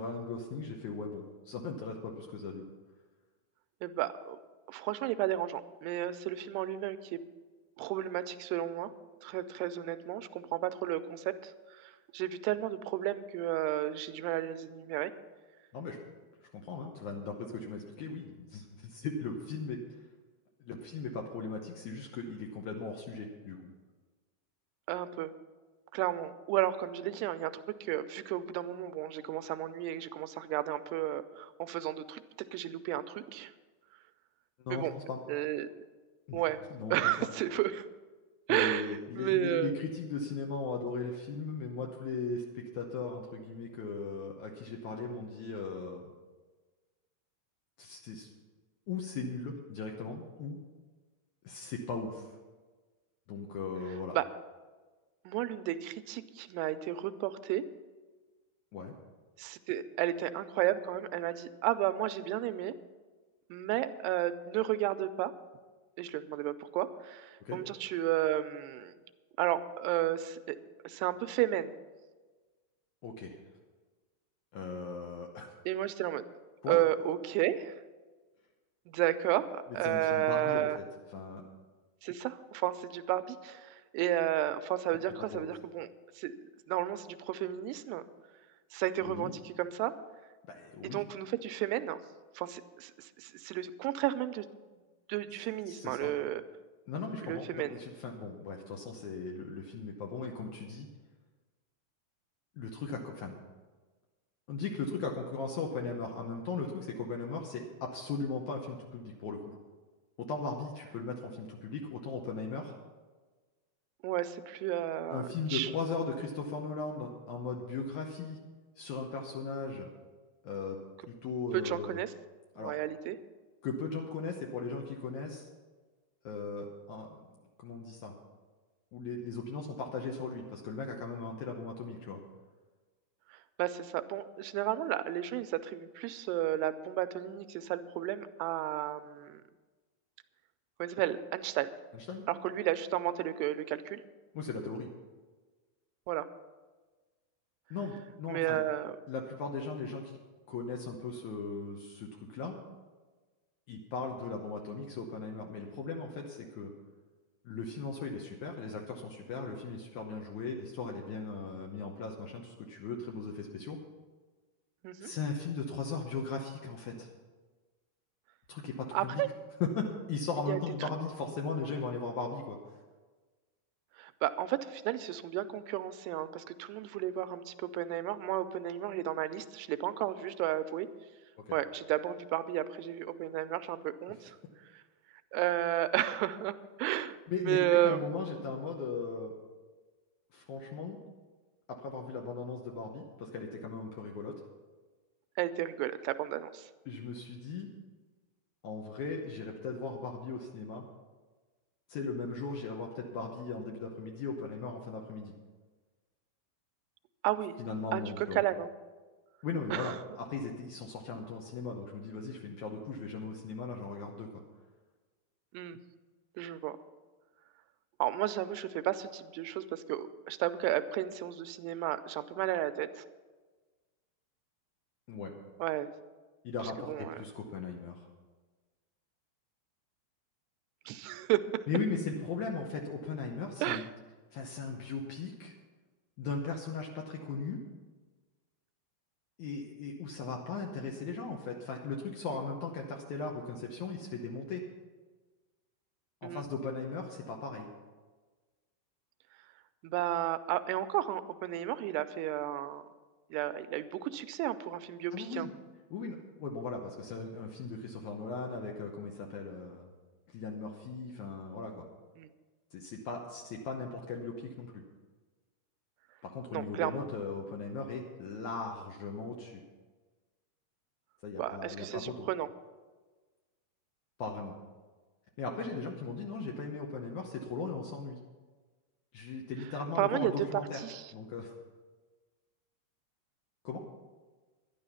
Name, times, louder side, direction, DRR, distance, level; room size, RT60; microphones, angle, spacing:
voice 1, 0.0-2.7 15.7-16.0 16.5-19.8 20.6-23.7 34.6-35.2 36.3-36.4 36.7-37.1 38.5-46.1 47.8-48.3 48.9-50.6 51.4-52.3 53.3-54.2 58.7-58.9 67.4-67.6 73.0-73.4 74.5-75.5 76.6-76.8 79.8-80.8 81.1-81.4 85.3-85.5 89.0-89.3 90.5-91.0 95.7-96.1 96.9-100.9 102.6-103.4 104.5-109.6 110.2-112.7 115.1-118.4 118.8-119.9 120.4-120.8 121.1-122.0 122.6-122.8 123.6-125.5 126.2-127.2 127.6-128.1 128.9-132.2 141.9-142.2 144.3-144.9 147.7-148.6 149.1-150.2 150.5-152.6 153.7-156.7 157.4-163.8 165.0-167.1 168.5-169.2 169.6-172.6 181.4-181.6 187.3-187.6 187.8-189.3 190.3-191.0 191.7-194.4 196.9-197.7 198.6-200.9 201.9-205.3 207.6-208.4 209.4-214.3 225.1-225.3 226.4-228.1 231.7-233.8 234.3-235.5 236.2-237.6 239.4-244.6 246.2-247.7 255.1-255.5 255.9-259.9 260.3-261.8 262.7-264.8 266.2-269.6 271.2-272.3 274.2-274.5 275.4-278.2 279.1-280.8 281.1-281.5 283.6-283.8, left 4 dB, 90° left, 1 dB, 1.7 m, -38 dB
voice 2, 3.8-4.4 4.7-7.2 7.8-8.9 9.2-15.1 24.9-25.3 25.9-27.5 27.8-32.2 32.5-33.5 34.7-34.9 35.3-35.7 36.3-36.6 36.9-37.9 38.5-39.8 54.2-54.3 55.3-57.6 59.4-62.7 63.5-65.3 66.0-68.9 69.4-70.6 70.8-71.7 75.7-76.2 76.7-77.7 78.9-80.8 82.0-85.9 86.2-88.0 88.7-89.9 90.8-92.0 92.4-94.5 95.1-96.4 97.2-97.8 114.0-115.2 115.5-115.7 121.5-122.1 122.6-123.2 133.3-139.4 140.8-141.7 142.3-144.0 146.1-146.3 148.3-149.0 164.8-165.1 168.9-169.3 170.5-170.9 174.0-180.9 181.5-184.4 185.3-188.0 195.4-196.7 207.2-207.6 207.9-208.7 209.7-210.0 215.5-215.8 216.4-216.8 218.0-223.0 225.6-225.9 226.6-227.2 230.9-231.4 233.6-233.9 246.2-246.4 249.8-252.8 253.3-255.5 262.2-262.3 266.5-267.0 271.4-272.5 280.0-281.0, right 13 dB, 85° right, 12 dB, 2.6 m, -33 dB
12.0 x 11.0 x 5.6 m, 1.3 s
omnidirectional pair, 4.9 m